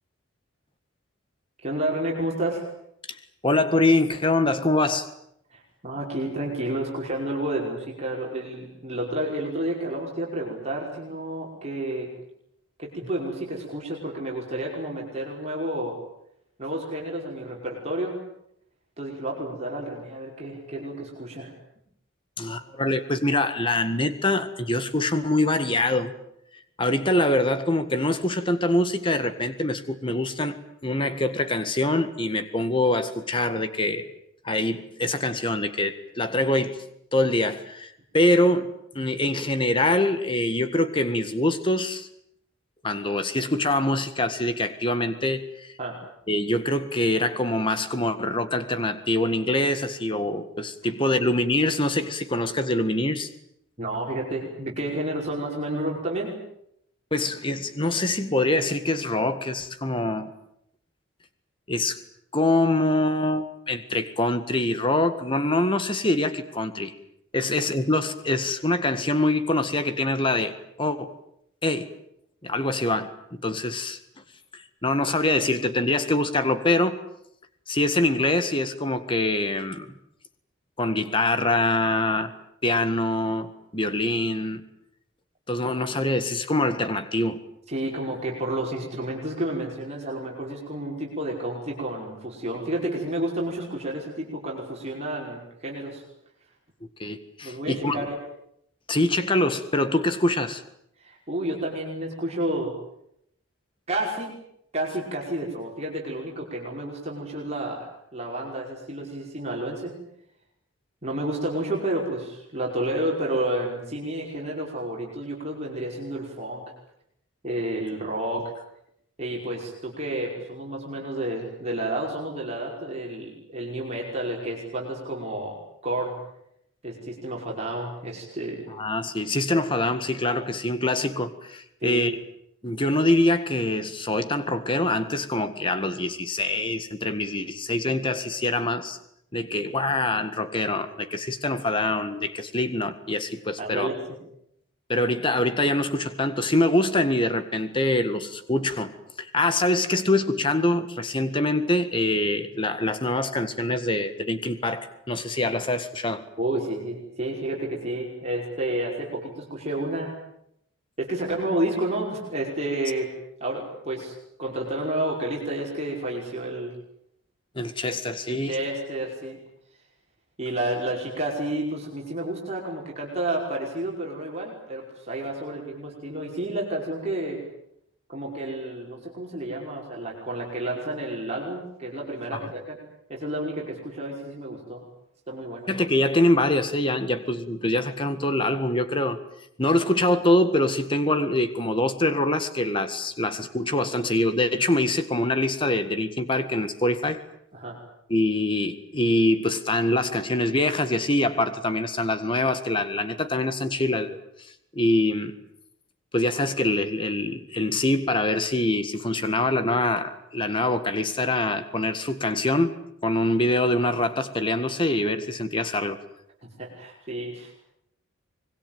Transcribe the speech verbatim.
¿Qué onda, René? ¿Cómo estás? Hola Torín, ¿qué ondas? ¿Cómo vas? No, aquí tranquilo, escuchando algo de música. Lo- El, el otro, el otro día que hablamos te iba a preguntar si no, qué, qué tipo de música escuchas, porque me gustaría como meter nuevo, nuevos géneros a mi repertorio. Entonces dije, lo voy a preguntar al René a ver qué, qué es lo que escucha. Órale, pues mira, la neta, yo escucho muy variado. Ahorita la verdad como que no escucho tanta música, de repente me, escu- me gustan una que otra canción y me pongo a escuchar de que ahí esa canción, de que la traigo ahí todo el día. Pero mm, en general, eh, yo creo que mis gustos, cuando sí escuchaba música así de que activamente, Ah, Eh, yo creo que era como más como rock alternativo en inglés, así, o pues tipo de Lumineers, no sé si conozcas de Lumineers. no, fíjate, ¿de qué géneros son más o menos rock también? Pues es- no sé si podría decir que es rock, es como, es como entre country y rock, no, no, no sé si diría que country. Es, es, es, los, es una canción muy conocida que tienes la de, oh, hey, algo así va. Entonces, no, no sabría decirte, tendrías que buscarlo, pero si es en inglés y es como que mm, con guitarra, piano, violín. Entonces no, no sabría decir, es como alternativo. Sí, como que por los instrumentos que me mencionas, a lo mejor sí es como un tipo de country con fusión. Fíjate que sí me gusta mucho escuchar ese tipo cuando fusionan géneros. Ok. Los voy a Y checar. como, sí, chécalos, pero ¿tú qué escuchas? Uy, yo también escucho casi, casi, casi de todo. Fíjate que lo único que no me gusta mucho es la, la banda, ese estilo así sinaloense. No me gusta mucho, pero pues la tolero. Pero eh, sí, mi género favorito yo creo que vendría siendo el funk, el rock. Y pues tú que pues somos más o menos de, de la edad, o somos de la edad, el, el new metal, el que es bandas como Korn, System of a Down, este... Ah, sí, System of a Down, sí, claro que sí, un clásico. Sí. Eh, yo no diría que soy tan rockero, antes como que a los dieciséis, entre mis dieciséis y veinte, así sí era más de que, wow, rockero, de que System of a Down, de que Slipknot y así pues, pero, Ándale, sí, sí. pero ahorita, ahorita ya no escucho tanto. Sí me gustan y de repente los escucho. Ah, ¿sabes qué estuve escuchando recientemente? Eh, la- las nuevas canciones de, de Linkin Park. No sé si ya las has escuchado. Uy, sí, sí, sí, fíjate que sí. Este, hace poquito escuché una. Es que sacaron nuevo disco, ¿no? Este, ahora, pues, contrataron una nueva vocalista y es que falleció el, El Chester, el sí. Chester, sí. Y la, la chica sí, pues a mí sí me gusta, como que canta parecido, pero no igual, pero pues ahí va sobre el mismo estilo. Y sí, la canción que, como que el, no sé cómo se le llama, o sea, la con la que lanzan el álbum, que es la primera que sacan, esa es la única que he escuchado y sí, sí me gustó. Está muy buena. Fíjate que ya tienen varias, ¿eh? Ya, ya, pues, pues ya sacaron todo el álbum, yo creo. No lo he escuchado todo, pero sí tengo eh, como dos, tres rolas que las, las escucho bastante seguido. De hecho, me hice como una lista de, de Linkin Park en Spotify Ajá. y, y pues están las canciones viejas y así, y aparte también están las nuevas, que la, la neta también están chilas. Y pues ya sabes que el, el, el sí, para ver si, si funcionaba la nueva, la nueva vocalista era poner su canción con un video de unas ratas peleándose y ver si sentías algo. Sí,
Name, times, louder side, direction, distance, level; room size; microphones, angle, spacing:
voice 1, 1.6-2.6 5.5-12.1 12.8-16.0 16.6-18.2 19.0-21.5 45.8-46.0 53.8-56.3 87.7-96.0 97.4-98.2 101.0-102.7 103.9-104.3 104.7-109.9 111.0-116.6 117.4-118.5 119.2-125.6 125.8-126.2 126.8-128.7 131.8-132.0 143.6-144.2 156.4-160.1 161.0-163.1 163.4-164.1 164.4-166.7 168.3-169.4 170.4-177.4 178.1-182.8 183.1-184.8 185.3-185.7 197.5-197.8 216.4-217.6, right 1 dB, 30° right, 5.5 m, -30 dB
voice 2, 3.4-5.1 22.4-26.1 26.8-30.6 30.8-34.1 34.4-36.8 37.1-38.7 38.9-42.1 42.8-45.7 46.3-53.3 57.1-60.3 61.7-62.0 62.3-66.9 67.3-71.1 71.6-71.9 72.4-73.1 73.4-74.0 74.5-77.0 77.7-79.8 80.8-82.3 82.6-84.6 85.5-87.4 97.0-98.1 98.9-100.6 118.3-118.4 128.8-132.1 132.6-139.0 139.3-143.9 144.9-148.9 149.2-156.2 167.5-168.5 182.3-182.4 185.7-189.2 189.6-197.2 198.1-204.2 204.7-205.3 206.1-212.7 213.0-216.0, left 1 dB, 25° left, 1.7 m, -24 dB
25.0 x 21.5 x 9.2 m
head